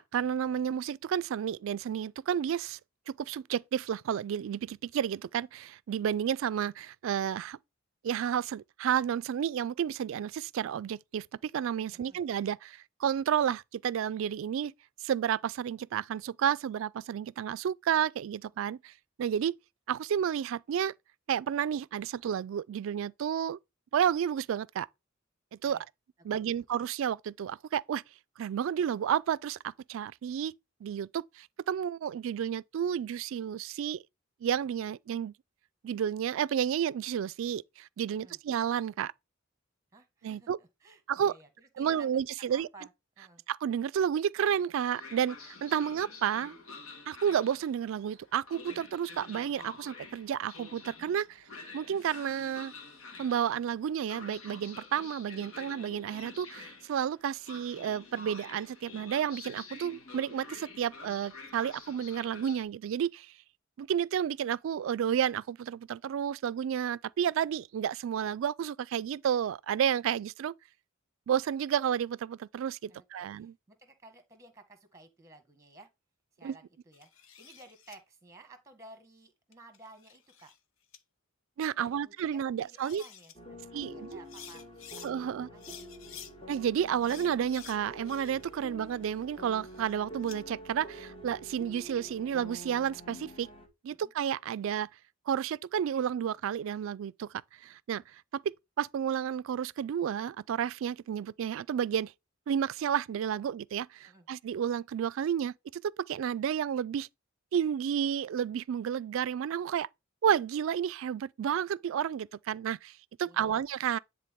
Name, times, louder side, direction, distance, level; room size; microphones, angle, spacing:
voice 1, 0.0-2.8 3.1-7.6 8.0-14.7 15.0-18.9 19.2-19.6 19.9-20.9 21.3-23.6 23.9-24.9 25.5-25.8 26.3-28.0 28.4-30.5 30.8-34.0 34.4-35.3 35.8-39.1 40.2-40.6 41.1-41.3 41.8-42.7 43.5-46.5 47.1-51.3 51.7-52.7 53.2-63.3 63.8-70.5 71.3-73.5 76.4-76.6 81.6-83.0 83.7-84.2 85.0-85.5 86.5-93.5 93.8-94.9 95.3-97.3 97.6-98.0 98.3-102.1 102.5-107.1 107.5-109.9 110.2-112.9 113.2-114.0, right 8 dB, 65° right, 0.3 m, -31 dB
voice 2, 11.9-12.2 25.7-25.8 26.2-26.4 38.1-38.4 39.9-42.1 42.4-42.9 43.2-43.4 72.9-75.9 76.4-80.5 81.8-85.8 86.1-86.3 93.9-94.1 104.0-104.3 113.2-113.6, right 2 dB, 15° right, 1.4 m, -55 dB
Train, 44.9-62.6, left 4 dB, 90° left, 1.6 m, -49 dB
sound 1, 76.9-78.0 79.5-80.6 80.9-81.0 82.4-82.5 82.7-83.3 84.1-85.1 85.6-86.3 87.0-88.5 88.9-90.4, left 8 dB, 70° left, 0.7 m, -50 dB
sound 2, 83.3-93.7, equal, 25° left, 1.5 m, -47 dB
9.9 x 3.6 x 3.5 m
head